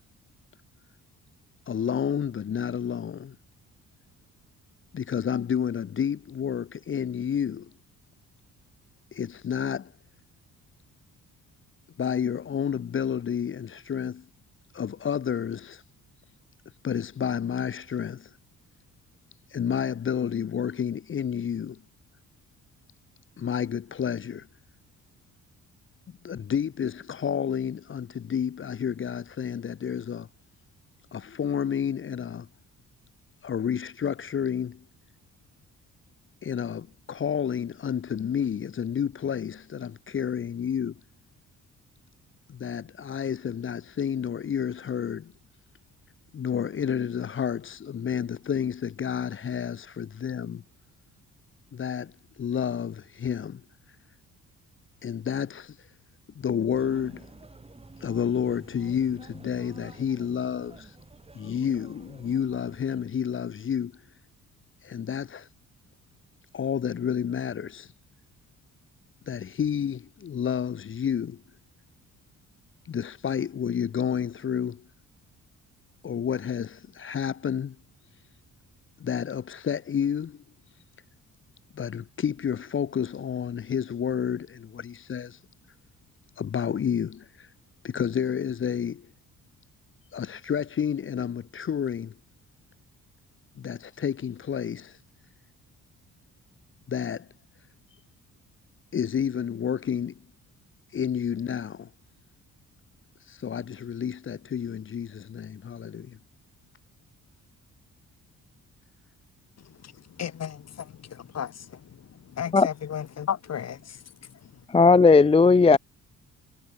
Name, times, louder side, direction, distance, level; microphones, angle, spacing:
voice 1, 1.7-3.4 4.9-7.7 9.1-9.9 12.0-14.3 14.7-15.8 16.7-18.4 19.5-21.8 23.4-24.5 26.1-30.3 31.1-32.5 33.4-34.8 36.4-40.9 42.5-45.3 46.3-50.6 51.7-54.0 55.0-56.0 56.3-57.3 58.0-61.0 61.3-64.1 64.8-65.5 66.5-67.9 69.3-71.4 72.8-74.9 76.0-77.8 78.1-78.2 79.0-80.8 81.7-85.4 86.3-87.5 87.8-89.1 90.1-92.1 93.5-95.0 96.9-97.3 97.9-98.0 98.9-100.2 100.9-101.9 103.2-106.2, left 8 dB, 40° left, 1.1 m, -30 dB
sound 1, 56.7-63.1, right 3 dB, 20° right, 6.0 m, -50 dB
voice 2, 110.2-114.0 114.4-114.5, left 9 dB, 55° left, 4.2 m, -34 dB
voice 3, 114.7-115.8, left 4 dB, 20° left, 0.6 m, -16 dB
cardioid pair, 90°, 30 cm